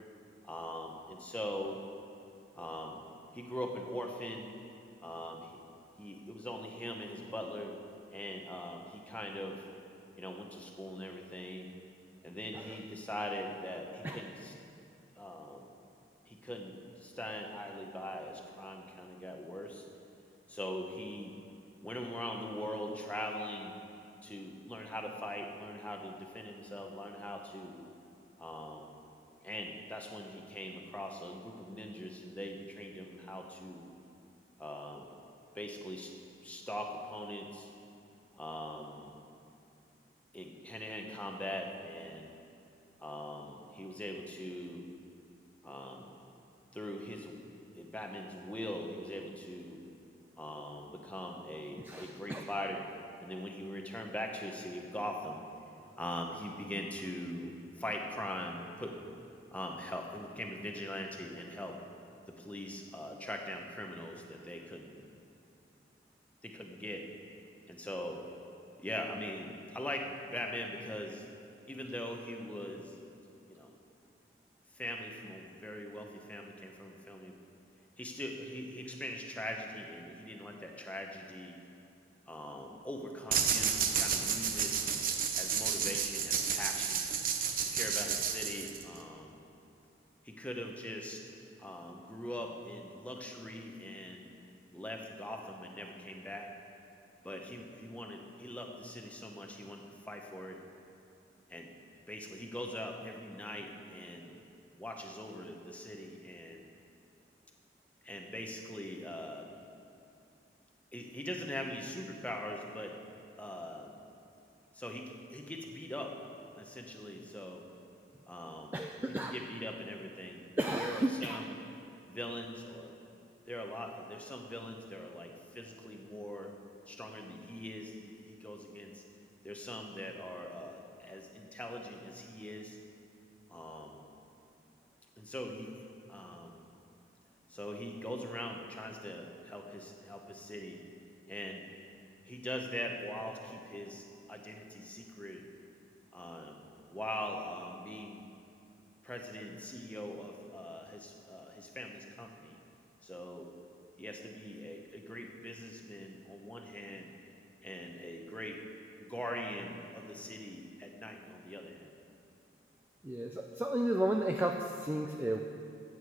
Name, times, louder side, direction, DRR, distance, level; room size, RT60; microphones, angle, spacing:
voice 1, 0.4-1.8 2.5-3.0 3.3-4.5 5.0-5.6 6.0-7.8 8.1-9.6 10.2-11.7 12.2-14.5 15.2-15.7 16.3-19.8 20.5-21.3 21.8-23.7 24.2-27.8 28.4-28.9 29.4-33.9 34.6-35.1 35.5-36.1 36.4-37.7 38.3-39.2 40.3-42.3 43.0-44.8 45.6-46.1 46.7-47.5 47.7-49.8 50.4-52.9 53.2-55.4 56.0-59.0 59.5-61.8 62.4-65.1 66.4-67.1 67.7-68.2 68.8-71.2 71.7-73.0 73.5-73.7 74.7-77.4 78.0-81.5 82.3-84.8 85.3-87.1 87.6-89.4 90.2-91.2 91.6-94.3 94.7-96.5 97.2-100.6 101.5-101.7 102.1-104.4 104.8-106.7 108.0-109.5 110.9-113.0 113.4-114.0 114.7-116.2 116.6-117.6 118.3-120.4 120.8-121.6 122.1-126.5 126.9-129.0 129.4-132.8 133.5-134.0 135.2-135.7 136.1-136.7 137.5-140.8 141.3-141.6 142.2-145.4 146.1-148.3 149.0-152.6 153.0-153.5 154.0-157.1 157.6-158.6 159.0-161.9, left 1 dB, 10° left, 1 dB, 1.0 m, -42 dB
voice 2, 51.8-52.4 118.7-119.3 120.6-121.4 163.0-165.4, right 1 dB, 10° right, 2 dB, 0.4 m, -33 dB
sound 1, 83.3-89.0, right 7 dB, 50° right, 0.8 m, -32 dB
15.0 x 8.8 x 4.7 m, 2.6 s
head